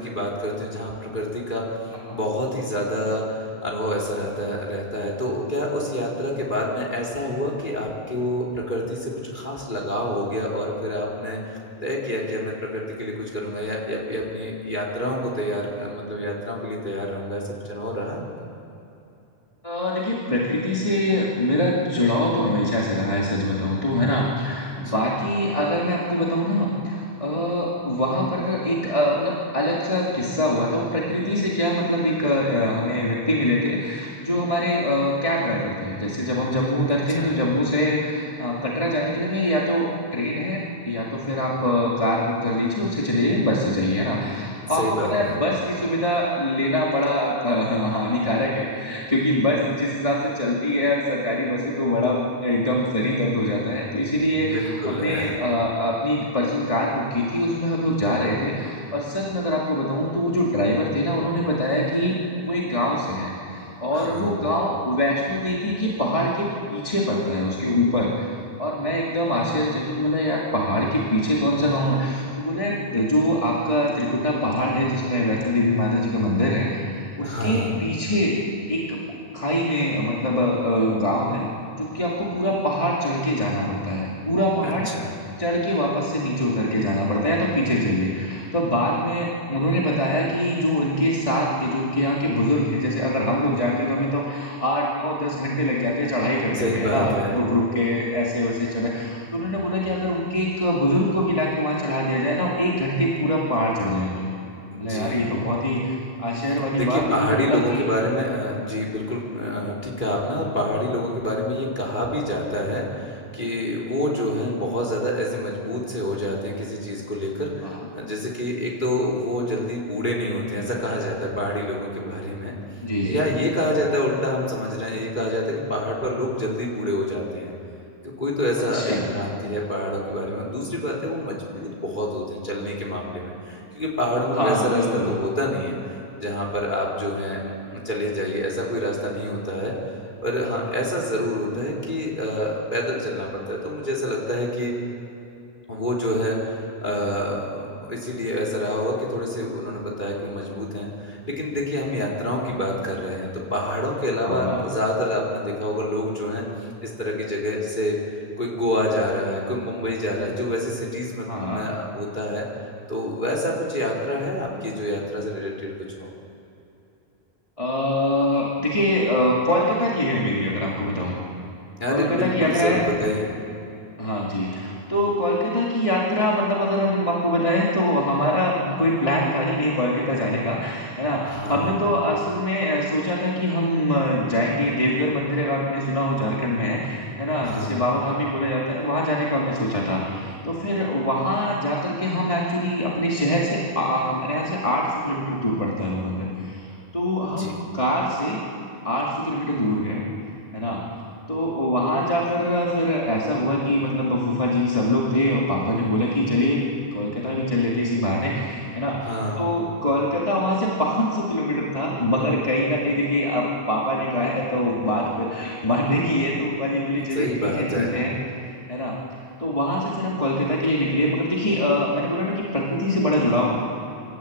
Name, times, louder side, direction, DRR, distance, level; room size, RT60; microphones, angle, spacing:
voice 1, 0.0-1.8 2.1-17.4 17.7-18.2 24.8-25.1 37.1-37.3 44.8-45.3 54.2-55.4 63.9-64.4 77.2-77.8 84.6-85.1 96.5-97.4 104.7-105.2 106.7-122.5 123.0-127.5 128.0-139.7 140.2-144.7 145.7-156.4 156.8-158.0 158.4-165.7 166.0-166.1 171.8-173.3 181.2-181.7 187.4-187.8 197.2-197.6 209.0-209.4 217.1-218.0, left 1 dB, 50° left, -2 dB, 4.0 m, -27 dB
voice 2, 19.6-68.3 68.6-78.4 78.7-79.0 79.3-81.4 81.8-104.3 104.8-107.8 117.6-117.8 122.8-123.3 128.7-129.1 134.4-135.1 154.2-154.6 161.3-161.6 167.6-171.2 171.9-172.8 174.0-196.7 196.9-198.4 198.8-200.0 200.5-200.9 201.3-206.6 206.9-218.1 218.4-219.0 219.4-223.6, left 1 dB, 30° left, -4 dB, 2.6 m, -23 dB
27.5 x 13.0 x 8.8 m, 2.8 s
omnidirectional pair, 1.1 m